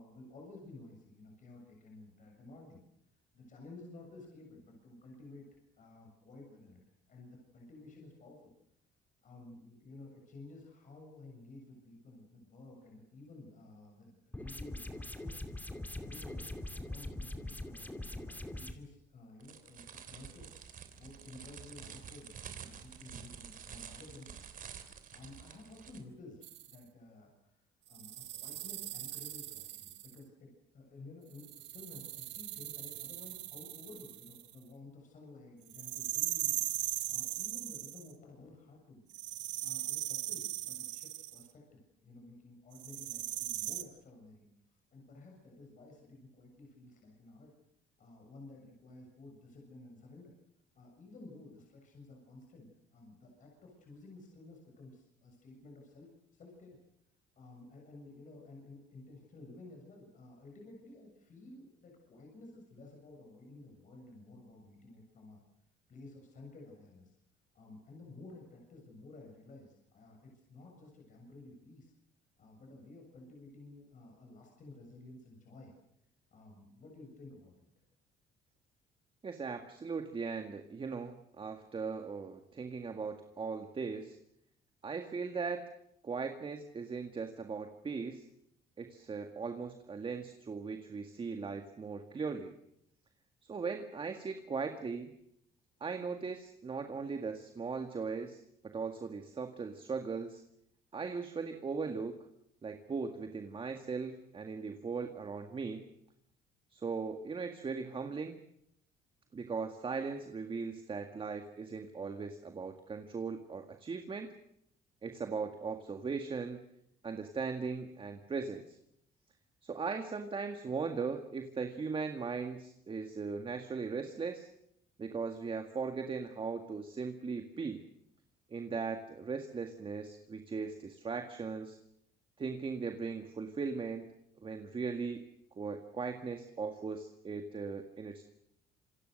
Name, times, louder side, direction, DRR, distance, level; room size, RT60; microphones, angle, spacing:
voice 1, 0.0-2.8 3.3-5.4 5.7-6.8 7.1-8.5 9.2-15.5 15.9-20.6 21.0-24.4 24.8-27.6 27.9-36.6 37.1-39.0 39.6-44.5 44.9-47.5 48.0-50.3 50.8-56.8 57.4-65.4 65.9-67.1 67.5-71.9 72.4-75.7 76.3-77.7, left 2 dB, 45° left, 1 dB, 7.2 m, -53 dB
sound 1, 14.3-18.7, left 1 dB, 10° left, 2.6 m, -42 dB
sound 2, 19.4-26.0, right 8 dB, 50° right, 3.4 m, -49 dB
sound 3, 26.4-26.7 27.9-30.2 31.3-34.5 35.7-38.1 39.1-41.5 42.7-43.8, right 14 dB, 85° right, 1.7 m, -39 dB
voice 2, 79.2-84.2 84.8-85.6 86.0-88.3 88.8-92.5 93.5-95.1 95.8-100.4 100.9-102.2 102.6-105.8 106.7-108.4 109.3-114.3 115.0-116.6 117.0-118.8 119.6-124.5 125.0-127.8 128.5-131.8 132.4-134.1 134.4-135.3 135.6-138.2, right 5 dB, 30° right, 6 dB, 2.0 m, -38 dB
27.5 x 25.0 x 6.6 m, 0.75 s
cardioid pair, 125°, 18 cm